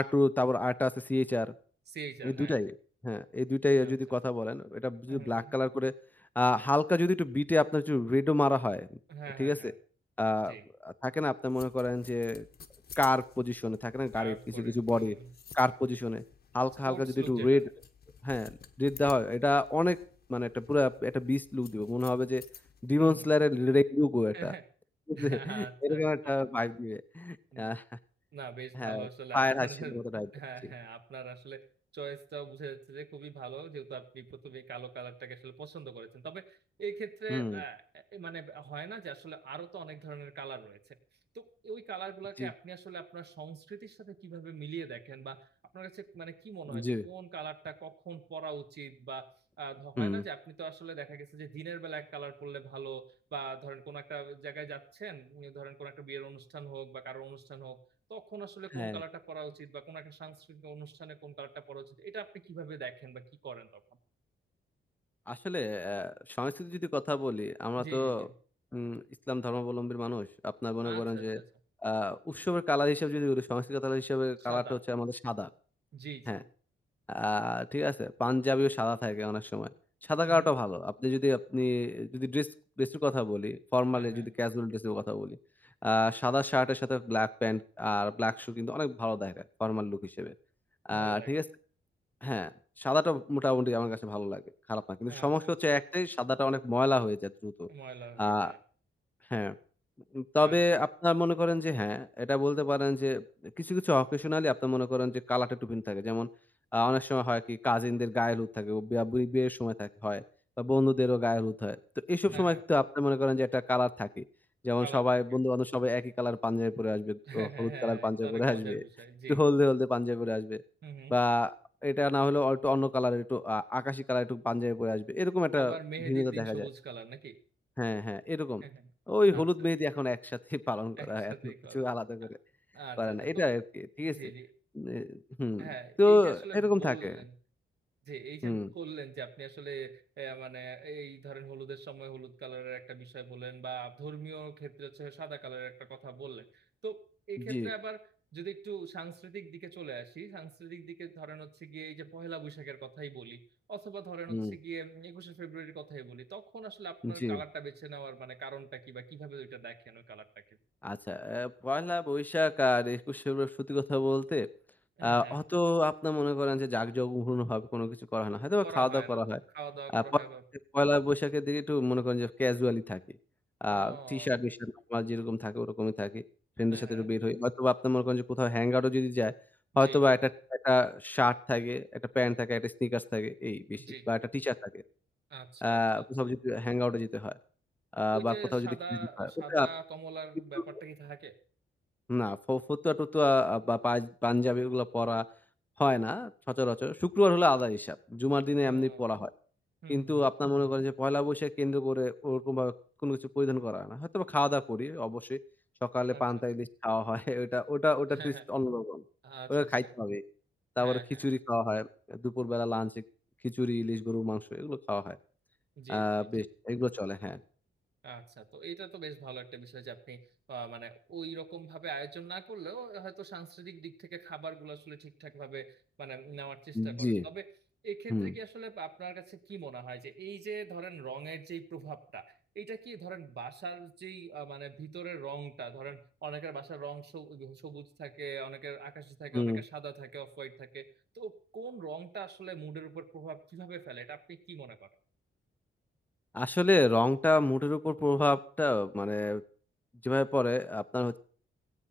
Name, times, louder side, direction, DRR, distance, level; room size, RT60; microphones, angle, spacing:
voice 1, 0.0-1.5 2.2-2.7 3.0-5.9 6.4-8.9 9.4-9.7 10.2-10.5 10.8-12.5 13.0-15.2 15.5-16.2 16.5-17.6 18.2-18.5 18.8-20.0 20.3-22.4 22.8-24.5 25.1-27.8 28.8-29.1 29.3-30.3 37.3-37.6 42.4-42.5 46.7-47.0 50.0-50.2 58.7-59.0 65.3-68.3 68.7-71.4 71.8-75.5 76.3-76.4 77.1-79.7 80.1-82.5 82.8-85.4 85.8-89.3 89.6-90.3 90.9-91.4 92.2-92.5 92.8-94.4 94.7-97.7 98.2-98.5 99.3-99.6 100.1-103.2 103.6-106.3 106.7-110.2 110.6-111.8 112.1-114.2 114.6-118.8 119.3-120.6 121.1-121.5 121.8-125.8 126.1-126.7 127.8-128.6 129.1-131.3 131.7-132.4 133.0-134.2 134.8-135.7 136.0-137.1 138.4-138.7 147.5-147.7 154.3-154.5 157.0-157.4 160.8-164.5 165.0-169.4 169.9-170.0 170.7-173.0 173.6-176.2 176.6-179.3 179.8-180.2 180.6-184.8 185.6-187.3 188.0-188.7 189.2-189.7 192.1-195.2 195.8-196.3 196.6-199.3 199.9-202.7 203.0-205.4 205.8-209.0 209.5-210.2 210.8-212.9 213.4-215.2 215.9-217.4 226.7-227.2 228.1-228.3 239.3-239.6 246.3-249.4 250.0-251.2, left 2 dB, 10° left, 14 dB, 0.6 m, -29 dB
voice 2, 1.9-2.6 3.8-3.9 5.1-5.5 9.1-9.7 10.5-10.6 14.1-15.3 16.8-17.6 19.0-19.1 23.0-23.3 24.3-24.6 25.2-26.3 27.5-27.7 28.3-30.0 30.3-31.6 31.9-41.0 41.3-45.4 45.7-49.3 49.6-53.0 53.3-57.8 58.1-63.7 67.8-68.3 70.8-71.4 74.4-74.8 75.9-76.4 80.2-80.5 83.9-84.3 90.9-91.3 95.1-95.3 97.7-98.6 100.4-100.8 112.3-112.6 114.8-115.2 117.3-119.4 120.8-121.2 125.5-127.4 128.6-128.8 129.3-129.7 131.0-131.8 132.2-132.3 132.7-133.4 134.0-134.5 135.6-137.3 138.1-147.0 147.3-148.0 148.3-153.4 153.7-160.2 165.0-165.4 168.6-169.2 169.5-170.4 173.6-174.3 176.7-177.1 179.8-180.0 183.8-184.1 185.3-186.1 188.1-191.3 198.6-199.1 199.8-200.3 206.1-206.2 208.1-208.4 209.2-209.9 210.8-211.3 215.8-216.3 218.0-220.2 220.5-227.4 227.8-232.2 232.5-240.8 241.1-244.9, right 6 dB, 50° right, 9 dB, 1.3 m, -43 dB
Scissor Cutting T-Shirt Cloth, 11.4-22.9, left 7 dB, 50° left, 0.9 m, -53 dB
17.0 x 8.7 x 5.6 m, 0.44 s
wide cardioid pair, 160°, 21 cm